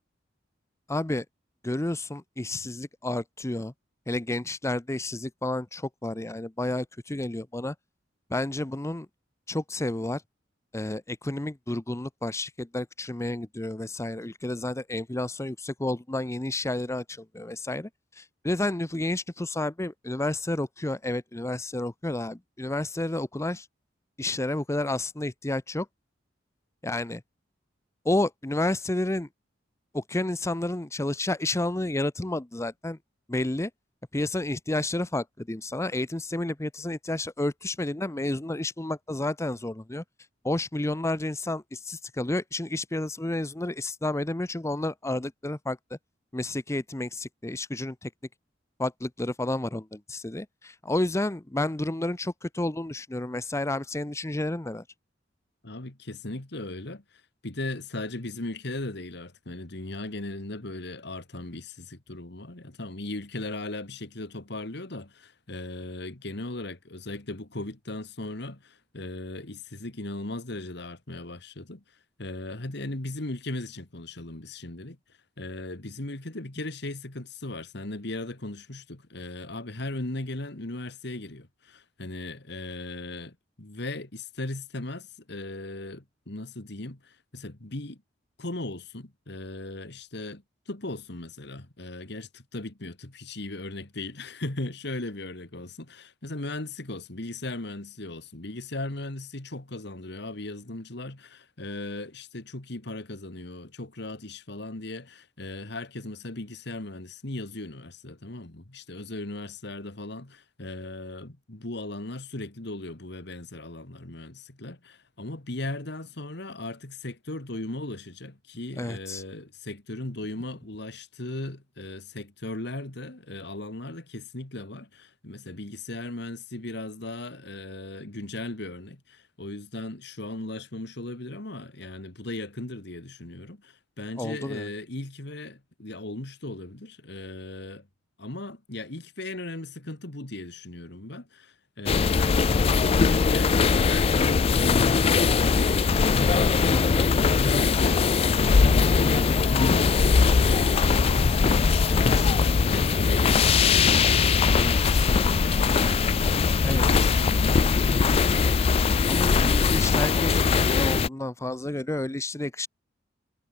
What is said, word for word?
Abi görüyorsun işsizlik artıyor. Hele gençlerde işsizlik falan çok var yani. Bayağı kötü geliyor bana. Bence bunun çok sebebi var. Ee, ekonomik durgunluk var. Şirketler küçülmeye gidiyor vesaire. Ülkede zaten enflasyon yüksek olduğundan yeni iş yerleri açılmıyor vesaire. Bir de zaten nüfu, genç nüfus abi üniversiteler okuyor. Evet üniversiteler okuyor da abi. Üniversitelerde okunan ş- işlere bu kadar aslında ihtiyaç yok. Yani o üniversitelerin okuyan insanların çalışacağı iş alanı yaratılmadı zaten belli. Ya, piyasanın ihtiyaçları farklı diyeyim sana. Eğitim sistemiyle piyasanın ihtiyaçları örtüşmediğinden mezunlar iş bulmakta zaten zorlanıyor. Boş milyonlarca insan işsiz kalıyor. Çünkü iş piyasası bu mezunları istihdam edemiyor. Çünkü onlar aradıkları farklı. Mesleki eğitim eksikliği, iş gücünün teknik farklılıkları falan var onların istediği. O yüzden ben durumların çok kötü olduğunu düşünüyorum vesaire. Abi senin düşüncelerin neler? Abi kesinlikle öyle. Bir de sadece bizim ülkede de değil artık. Hani dünya genelinde böyle artan bir işsizlik durumu var. Ya tamam iyi ülkeler hala bir şekilde toparlıyor da e, genel olarak özellikle bu Covid'den sonra e, işsizlik inanılmaz derecede artmaya başladı. E, hadi yani bizim ülkemiz için konuşalım biz şimdilik. E, bizim ülkede bir kere şey sıkıntısı var. Seninle bir arada konuşmuştuk. E, abi her önüne gelen üniversiteye giriyor. Hani e, ve ister istemez e, nasıl diyeyim? Mesela bir konu olsun. E, işte tıp olsun mesela. E, gerçi tıpta bitmiyor. Tıp hiç iyi bir örnek değil. Şöyle bir örnek olsun. Mesela mühendislik olsun. Bilgisayar mühendisliği olsun. Bilgisayar mühendisliği çok kazandırıyor abi. Yazılımcılar e, işte çok iyi para kazanıyor. Çok rahat iş falan diye. E, herkes mesela bilgisayar mühendisliğini yazıyor üniversitede, tamam mı? İşte özel üniversitelerde falan ee, bu alanlar sürekli doluyor, bu ve benzer alanlar, mühendislikler. Ama bir yerden sonra artık sektör doyuma ulaşacak ki Evet. e, sektörün doyuma ulaştığı e, sektörler de e, alanlar da kesinlikle var. Mesela bilgisayar mühendisliği biraz daha e, güncel bir örnek. O yüzden şu an ulaşmamış olabilir ama yani bu da yakındır diye düşünüyorum. Bence Oldu bile. e, ilk ve ya olmuş da olabilir. E, ama ya ilk ve en önemli sıkıntı bu diye düşünüyorum ben. Ee, özellikle öğrenciler konusunda e, mezun eğitimleri çok kısıtlı. Evet. Ama yani bu işte herkes ne olduğundan fazla görüyor. Öyle işlere yakışıyor.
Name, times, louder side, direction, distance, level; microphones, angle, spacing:
voice 1, 0.9-1.2 1.6-3.7 4.1-7.7 8.3-9.1 9.5-10.2 10.7-23.7 24.2-25.9 26.8-27.2 28.0-29.3 29.9-33.0 33.3-33.7 34.1-40.0 40.4-45.8 46.3-48.1 48.8-54.8 118.7-119.2 134.1-134.7 146.7-147.1 151.9-152.3 154.5-155.1 156.6-157.2 159.1-162.7, left 1 dB, 15° left, 0.7 m, -31 dB
voice 2, 55.6-57.0 57.4-71.8 72.2-75.0 75.4-88.0 88.4-137.9 138.2-158.7, left 2 dB, 65° left, 2.1 m, -37 dB
sound 1, 141.9-161.1, left 5 dB, 30° left, 0.3 m, -21 dB
head